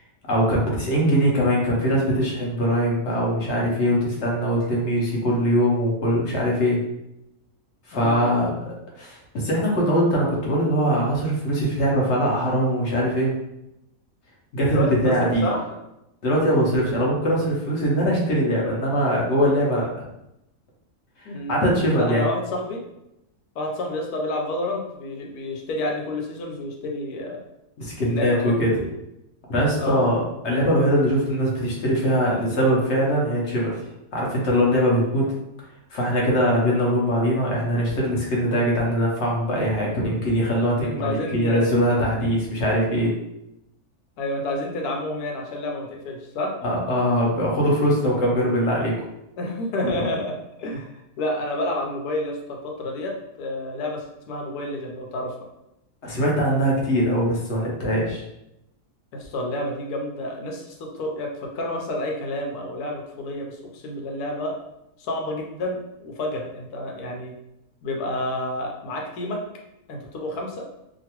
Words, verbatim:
او كانت بتسعين جنيه كمان. كان في ناس بتشحن برايم بقى ومش عارف ايه، وتستنى وتلم يو سي كل يوم وكل مش عارف ايه. ف بس احنا كنا قلت انا كنت بقول اللي هو هصرف فلوسي في لعبة فلا حرام ومش عارف ايه. جت دلوقتي البتاعة بتصرف دي. صح؟ دلوقتي ما بصرفش، انا ممكن اصرف فلوسي ان انا اشتري لعبة، انما جوه اللعبة لا. مم. عدد شبل لا انا يعني. واحد صاحبي واحد صاحبي يا اسطى بيلعب فالورانت، بيشتري عادي كل سيزونز ويشتري آه، اللعبه سكنات كلها. وكده. بس اه. اللعبة الوحيدة اللي شفت الناس بتشتري فيها لسبب فعلا هي تشيفرلي. عارف انت اللي هو اللعبة بتموت، فاحنا كده بينا وبين بعضينا احنا هنشتري السكن ده يا جدعان، ندفعهم بأي حاجة، يمكن يخلوها انتوا تكمل، يمكن عايزين ينزلوها تحديث مش عارف ايه. ايوه انتوا عايزين تدعموهم يعني عشان اللعبه ما تقفلش صح؟ اه, آه خدوا فلوسنا وكملوا بالله عليكم. لا انا بلعب على الموبايل يا اسطى الفتره ديت آه، لعبه اسمها موبايل ليجند لو تعرفها. سمعت عنها كتير أوي بس ما لعبتهاش. يا اسطى اللعبه دي جامده، ناس تست- يعني تفكرها مثلا اي كلام او لعبه طفوليه، بس اقسم بالله اللعبه صعبه جدا وفجر انت يعني. بيبقى معاك تيمك، انتوا بتبقوا خمسه،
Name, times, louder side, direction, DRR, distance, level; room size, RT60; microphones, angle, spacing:
voice 1, 0.3-6.8 7.9-13.3 14.5-15.4 16.2-20.1 21.5-22.3 27.8-28.8 29.5-33.7 34.1-35.3 35.9-43.1 46.6-49.1 56.0-58.2, equal, 55° left, -3 dB, 1.0 m, -22 dB
voice 2, 7.9-8.2 14.7-15.7 21.2-21.6 21.9-22.8 23.6-27.4 28.0-28.9 29.8-30.1 40.8-41.7 42.2-42.3 44.2-46.5 49.4-55.3 59.1-64.5 65.0-67.3 67.8-69.4 69.9-70.6, left 1 dB, 90° left, 1 dB, 1.2 m, -29 dB
2.9 x 2.5 x 2.9 m, 0.86 s
omnidirectional pair, 1.6 m